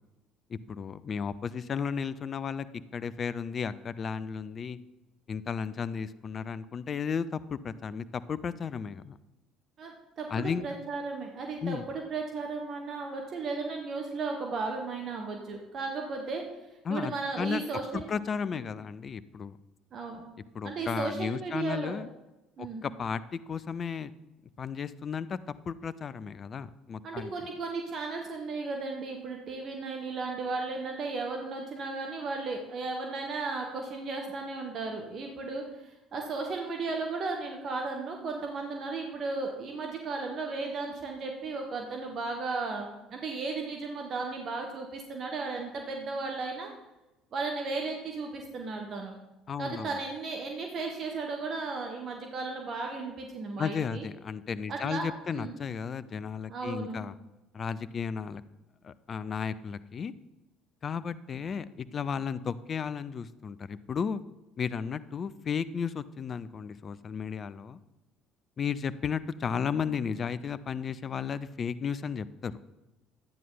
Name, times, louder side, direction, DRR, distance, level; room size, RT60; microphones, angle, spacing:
voice 1, 0.5-2.7 2.9-4.8 5.3-9.2 10.3-10.6 11.6-11.9 16.8-17.6 17.9-19.6 20.5-22.1 22.6-24.1 24.6-25.4 25.7-27.3 49.5-49.9 53.6-57.1 57.5-58.4 58.8-60.1 60.8-64.2 64.6-67.8 68.6-72.5, left 6 dB, 35° left, 16 dB, 0.5 m, -34 dB
voice 2, 9.8-16.4 16.9-18.1 18.5-18.6 19.9-20.2 20.6-22.0 22.6-22.8 27.0-46.7 47.3-49.1 49.6-54.0 54.7-55.5 56.5-57.0, right 3 dB, 40° right, 2 dB, 1.2 m, -35 dB
12.0 x 9.1 x 3.9 m, 1.0 s
figure-of-eight pair, 55°, 0 cm